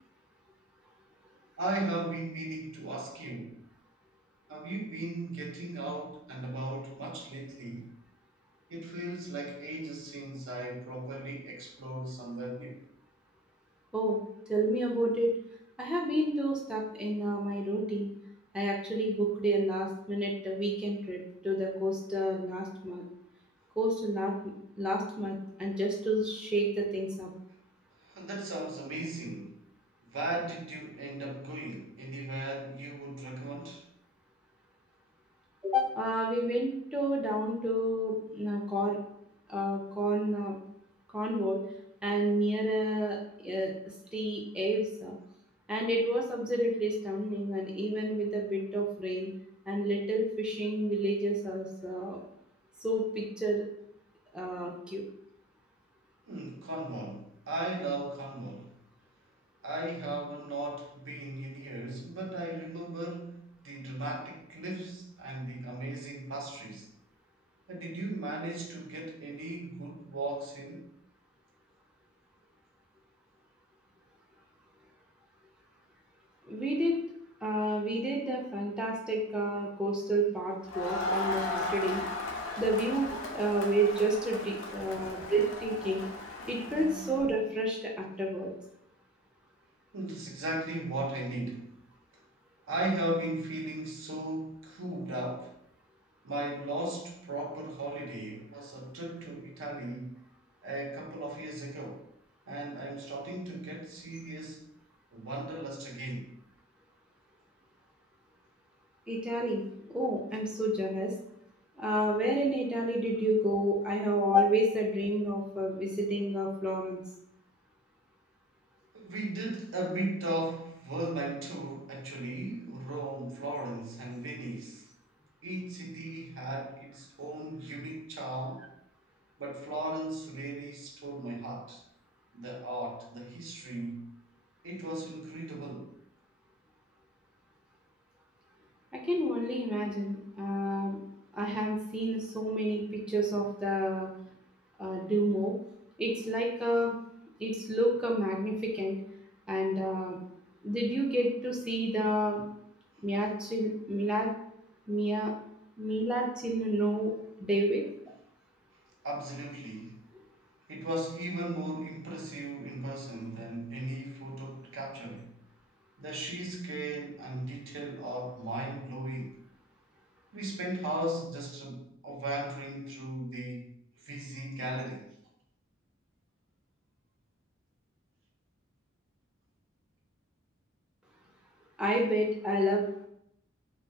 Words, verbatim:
I have been meaning to ask you, have you been getting out and about much lately? It feels like ages since I properly explored somewhere new. Oh, tell me about it. I have been too stuck in uh, my routine. I actually booked a last minute weekend trip to the coast uh, last month. Coast last, last month and just to shake the things up. That sounds amazing. Where did you end up going? Anywhere you would recommend? Uh, we went to down to uh, Cor, uh, Corn, uh, Cornwall and near uh, uh, Stee Aves, and it was absolutely stunning. And even with a bit of rain and little fishing villages, are uh, so picture uh, cute. Hmm, Cornwall. I love Cornwall. I have not been in years, but I remember the dramatic cliffs and the amazing pastries. Uh, Did you manage to get any good walks in? We did uh, we did a fantastic uh, coastal path walk on the Saturday. The view uh, were just de- uh, breathtaking. It felt so refreshed afterwards. That's exactly what I need. I have been feeling so cooped up. My last proper holiday was a trip to Italy a couple of years ago, and I'm starting to get serious wanderlust again. Italy. Oh, I'm so jealous. Uh, where in Italy did you go? I have always uh, dreamed of uh, visiting uh, Florence. We did a bit of whirlwind tour actually Rome, Florence, and Venice. Each city had its own unique charm, but Florence really stole my heart. The art, the history, it was incredible. I can only imagine. Um, I have seen so many pictures of the uh, Duomo. It's like a, it's look uh, magnificent. And uh, did you get to see the Miachil, Mila, Mia, Mila Chinno David? Absolutely. It was even more impressive in person than any photo could capture. The sheer scale and detail are mind blowing. We spent hours just uh, wandering through the Uffizi gallery. I bet I love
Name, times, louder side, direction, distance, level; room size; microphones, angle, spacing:
voice 1, 1.6-3.5 4.5-7.8 8.7-12.8 28.0-29.5 30.1-33.9 56.3-58.7 59.6-66.9 67.7-70.8 86.5-87.2 89.9-91.7 92.7-95.6 96.2-100.1 100.6-102.0 102.5-104.6 105.1-106.2 118.9-124.9 125.4-128.7 129.4-131.8 132.3-134.0 134.6-135.9 159.0-159.9 160.7-165.3 166.0-169.4 170.3-173.7 174.0-175.0, right 1 dB, 85° right, 0.6 m, -37 dB
voice 2, 14.5-15.3 15.8-18.1 18.5-23.0 23.8-24.3 24.8-27.3 35.6-39.0 39.5-40.6 41.1-41.6 42.0-43.7 44.1-45.2 45.7-49.3 49.7-52.2 52.8-53.7 54.3-55.0 76.5-77.0 77.4-82.0 82.6-86.0 86.5-88.5 109.1-109.6 109.9-111.1 111.8-117.0 138.9-141.0 141.3-144.1 144.8-145.5 146.0-146.9 147.4-149.0 149.5-150.2 150.6-152.4 153.0-154.3 154.9-155.3 155.8-157.1 157.4-157.8 181.8-182.9, right 1 dB, 5° right, 0.3 m, -30 dB
Crowd, 80.7-87.2, left 2 dB, 80° left, 0.5 m, -36 dB
2.2 x 2.2 x 2.6 m
head